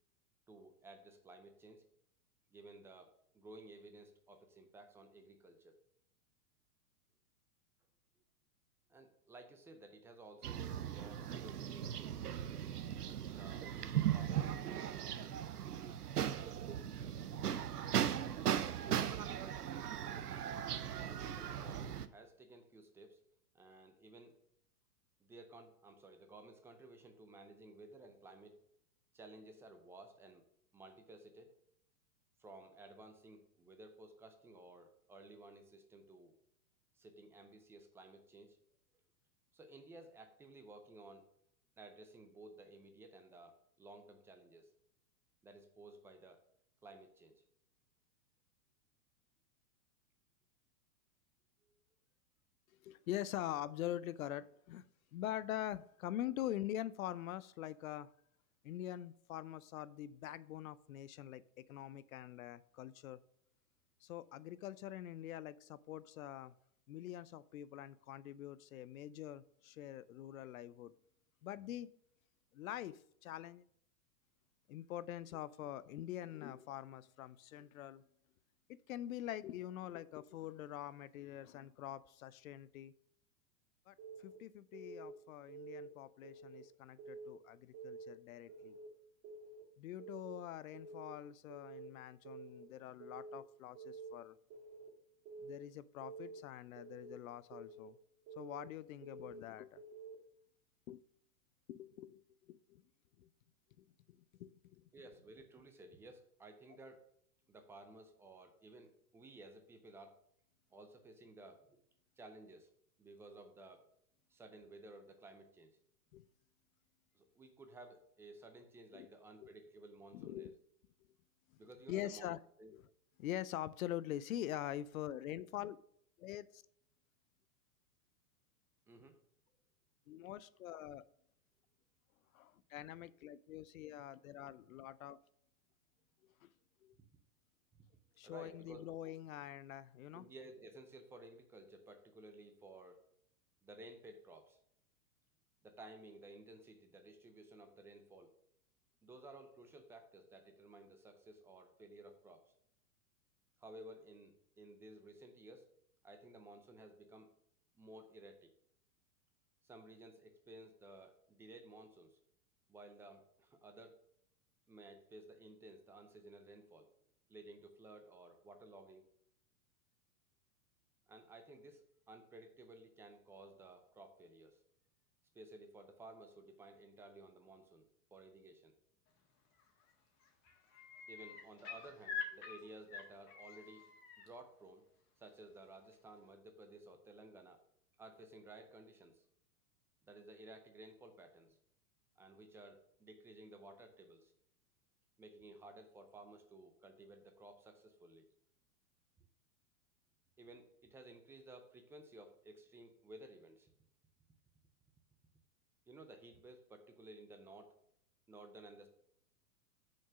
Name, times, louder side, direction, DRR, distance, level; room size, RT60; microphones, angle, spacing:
voice 1, 0.5-1.9 2.5-5.8 8.9-12.2 13.3-14.6 20.9-23.2 23.5-24.4 25.2-28.7 29.1-30.5 30.7-31.6 32.4-36.3 36.9-38.6 39.5-41.3 41.8-44.7 45.4-46.4 46.8-47.4 51.6-51.7 104.9-107.1 107.5-110.2 110.7-111.8 112.2-112.7 113.0-113.9 114.3-115.8 117.1-120.5 121.6-122.3 122.6-122.7 128.9-129.2 137.7-137.9 138.2-138.9 140.1-143.0 143.6-144.6 145.6-148.3 149.0-152.5 153.6-155.7 156.0-157.3 157.8-158.5 159.6-162.2 162.7-164.0 164.7-166.9 167.3-169.1 171.1-174.6 175.3-178.8 181.1-183.9 184.2-184.9 185.2-187.6 188.0-189.3 190.0-191.6 192.2-194.3 195.2-198.3 200.4-203.7 205.9-207.8 208.3-208.9, right 2 dB, 5° right, 7 dB, 0.4 m, -56 dB
sound 1, 10.4-22.1, right 10 dB, 90° right, 0.6 m, -38 dB
voice 2, 52.8-54.9 55.1-58.1 58.6-63.2 64.0-66.5 66.9-70.9 71.4-71.9 72.5-73.6 74.7-78.0 78.7-82.9 83.9-88.8 89.8-94.4 95.4-98.0 98.4-99.8 100.9-101.0 101.7-102.8 103.2-103.3 103.8-104.9 116.1-116.2 118.9-119.1 119.4-119.5 120.1-120.6 121.5-121.6 121.9-122.4 122.7-122.8 123.2-125.8 126.2-126.6 130.1-131.0 132.3-135.2 136.4-136.5 136.8-137.0 138.2-140.3, left 12 dB, 65° left, 17 dB, 0.6 m, -45 dB
Keyboard (musical) / Alarm, 84.0-84.4 84.7-85.1 85.5-85.9 86.2-86.6 87.0-87.4 87.7-88.1 88.5-88.9 89.2-89.6 90.0-90.4 90.7-91.1 91.5-91.9 92.2-92.6 93.0-93.4 93.7-94.1 94.5-94.9 95.2-95.6 96.0-96.4 96.8-97.1 97.5-97.9 98.3-98.6 99.0-99.4 99.8-100.1, right 4 dB, 40° right, 2.6 m, -50 dB
sound 2, 179.6-179.9 180.2-184.3 185.9-186.0, left 6 dB, 35° left, 1.7 m, -46 dB
6.3 x 4.3 x 6.1 m, 0.70 s
hypercardioid pair, 110°, 45 cm